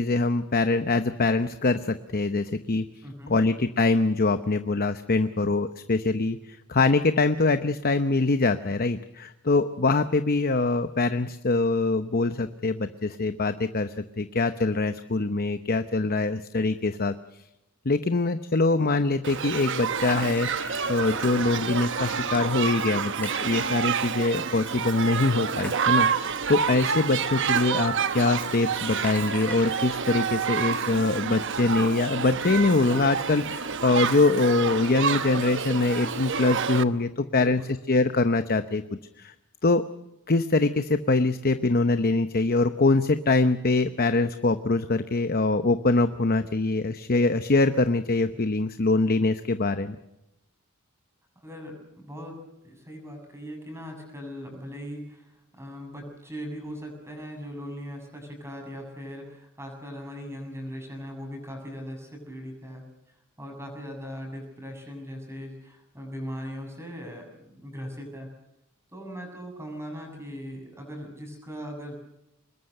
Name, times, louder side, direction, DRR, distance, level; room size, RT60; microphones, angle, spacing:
voice 1, 0.0-2.9 3.3-17.1 17.8-26.1 26.5-37.6 37.9-38.8 39.2-39.3 39.6-39.9 40.3-50.0, left 3 dB, 40° left, 10 dB, 0.8 m, -24 dB
voice 2, 3.0-3.4 37.3-37.7 51.4-68.3 68.9-71.9, equal, 10° right, 3 dB, 7.0 m, -39 dB
Shout / Human group actions, 19.2-36.8, right 6 dB, 55° right, 1.0 m, -28 dB
sound 1, 20.0-21.2 22.0-22.5 23.2-24.1 24.7-24.8 25.1-25.2 25.6-26.6 27.3-27.4 27.7-27.8 28.2-28.5 29.0-30.0 30.4-30.5 30.8-31.4, left 1 dB, 10° left, 4.6 m, -43 dB
25.0 x 21.5 x 6.7 m, 0.90 s
head